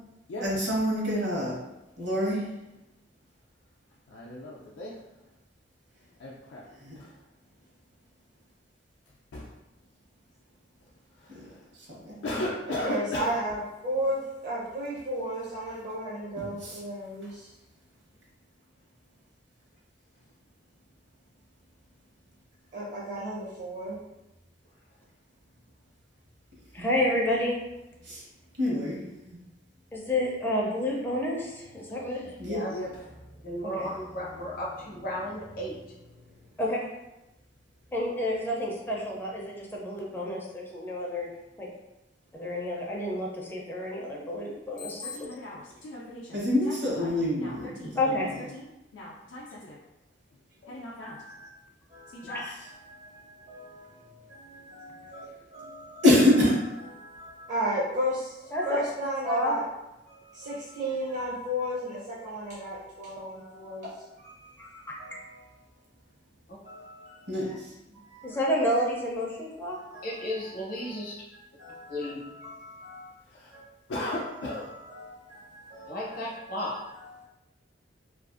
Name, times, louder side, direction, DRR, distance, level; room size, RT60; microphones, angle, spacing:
voice 1, 0.4-1.5 2.0-2.5 6.8-7.0 11.3-11.4 11.7-12.2 16.4-16.8 26.7-26.9 28.0-28.2 28.6-29.4 32.4-32.6 46.3-48.4 56.0-56.6 67.3-67.7, left 1 dB, 70° right, -5 dB, 0.9 m, -26 dB
voice 2, 4.1-5.0 6.2-6.6 6.9-7.1 9.3-9.4 11.2-11.6 12.2-13.3 32.7-33.0 44.8-47.1 47.4-48.0 48.5-48.7 48.9-49.8 50.6-51.2 52.1-52.4 73.2-73.6 73.9-74.7, left 1 dB, 80° left, -5 dB, 0.4 m, -37 dB
voice 3, 12.7-17.3 22.7-24.0 51.0-51.5 51.9-52.3 52.6-56.0 56.9-59.6 60.1-65.6 66.6-67.6 67.9-68.5 69.7-71.1 71.6-73.1 73.5-73.6 74.1-77.2, equal, 45° right, -8 dB, 0.5 m, -35 dB
voice 4, 26.7-27.6 29.9-32.3 33.8-33.9 36.6-36.8 37.9-41.3 41.6-41.7 42.3-45.0 48.0-48.3 52.3-52.5 58.5-58.8 59.2-59.5 64.6-65.0 68.2-69.8, left 1 dB, 10° left, -3 dB, 0.4 m, -29 dB
voice 5, 33.4-35.8 70.0-71.2 71.9-72.2 75.8-76.8, equal, 55° left, -3 dB, 0.7 m, -34 dB
2.5 x 2.3 x 2.4 m, 0.96 s
head